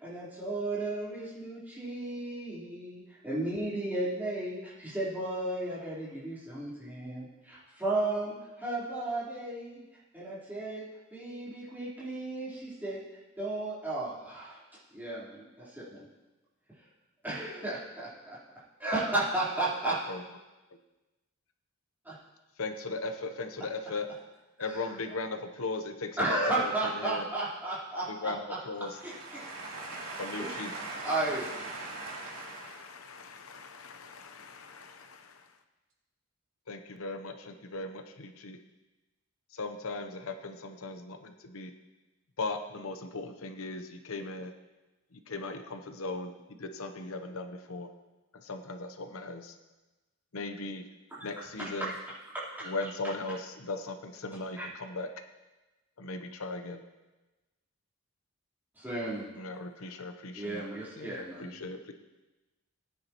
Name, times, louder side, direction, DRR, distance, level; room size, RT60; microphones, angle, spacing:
voice 1, 0.0-9.8 10.1-10.8 11.1-13.0 13.4-14.6 14.9-16.0 17.2-18.4 18.8-20.0 22.1-22.2 24.6-24.7 26.2-28.3 29.0-29.4 30.4-30.5 31.0-31.4 51.1-51.2 51.6-52.0 52.4-52.7 54.6-54.7 58.8-59.3 60.3-61.6, right 2 dB, 10° right, -10 dB, 3.8 m, -34 dB
voice 2, 19.9-20.2 22.6-24.1 24.6-27.2 28.1-29.0 30.2-30.7 31.8-35.5 36.7-38.6 39.5-41.7 42.4-44.5 45.1-47.9 48.4-49.6 50.3-50.8 51.2-51.9 52.6-55.1 56.0-56.8 59.4-60.6 61.0-61.9, left 3 dB, 70° left, 7 dB, 0.8 m, -38 dB
voice 3, 29.1-32.8, right 2 dB, 65° right, -4 dB, 2.8 m, -40 dB
18.5 x 9.8 x 3.0 m, 1.1 s
head